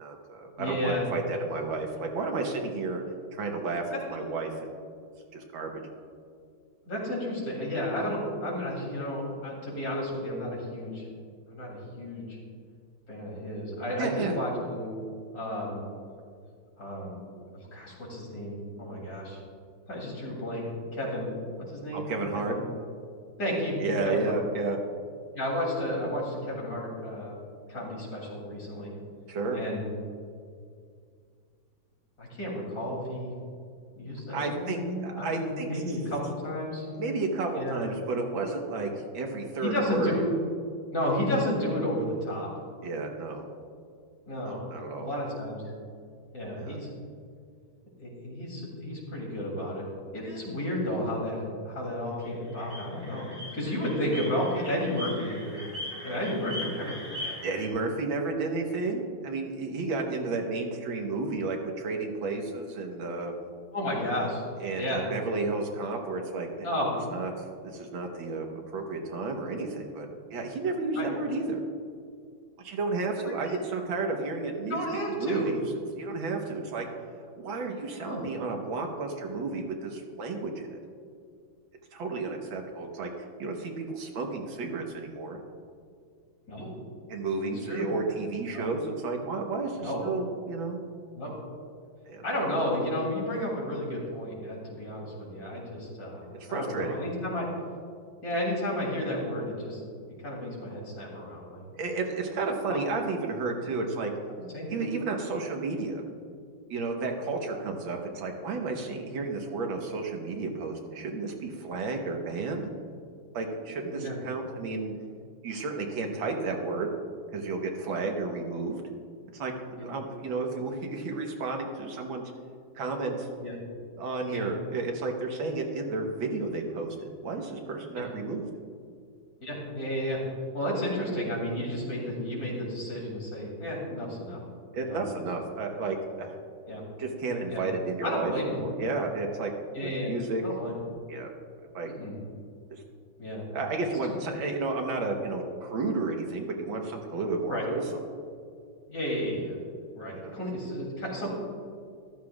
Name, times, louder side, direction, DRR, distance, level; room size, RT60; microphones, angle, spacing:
voice 1, 0.0-3.0 3.3-4.8 5.3-5.8 14.0-14.4 21.9-22.6 23.8-24.8 29.3-29.6 34.3-36.0 37.0-40.3 42.8-43.5 44.4-45.1 46.6-46.8 57.4-63.3 64.6-66.7 67.1-68.5 68.7-71.6 72.6-75.6 76.0-76.9 77.4-80.8 81.9-83.1 83.4-85.4 87.1-90.8 92.1-92.2 96.4-97.0 101.7-104.1 104.7-106.0 106.7-112.7 113.3-114.9 115.4-116.9 117.3-118.8 119.3-122.3 122.8-123.3 124.0-128.5 134.7-136.4 137.0-138.3 138.6-139.5 139.8-140.4 141.1-141.3 141.7-141.9 142.7-142.8 143.5-147.8 150.1-150.4 151.2-151.3, right 3 dB, 90° right, 3 dB, 2.0 m, -32 dB
voice 2, 0.6-1.0 3.9-4.0 6.9-11.1 11.5-12.4 13.1-14.9 15.3-15.8 16.8-17.2 17.5-19.4 19.9-20.6 20.9-21.3 21.6-22.1 22.3-22.6 23.4-23.8 24.0-24.4 25.3-27.4 27.7-28.9 29.5-29.8 32.2-33.4 34.0-36.9 37.5-37.8 39.6-40.2 40.9-42.5 44.3-44.6 45.0-45.6 46.3-46.9 48.0-49.9 50.1-55.6 56.0-57.3 63.7-64.4 64.7-65.0 66.6-66.9 71.0-71.1 73.2-73.6 74.6-75.5 78.0-78.2 86.5-86.7 87.7-87.9 88.5-88.7 89.8-90.0 91.1-91.3 92.2-97.5 98.2-99.8 100.1-101.6 102.3-102.4 102.7-102.8 104.5-104.7 113.9-114.2 119.8-119.9 123.4-123.6 124.3-124.5 128.0-128.1 129.4-130.2 130.5-134.4 134.7-135.1 136.7-136.8 137.5-137.6 138.0-138.6 139.7-140.1 140.4-140.7 141.8-142.1 143.2-143.4 144.1-144.2 147.5-147.6 148.9-149.6 149.9-151.3, equal, 50° left, -4 dB, 3.6 m, -32 dB
sound 1, 52.2-57.7, left 1 dB, 30° right, 3.4 m, -40 dB
14.0 x 13.0 x 2.4 m, 2.2 s
omnidirectional pair, 2.1 m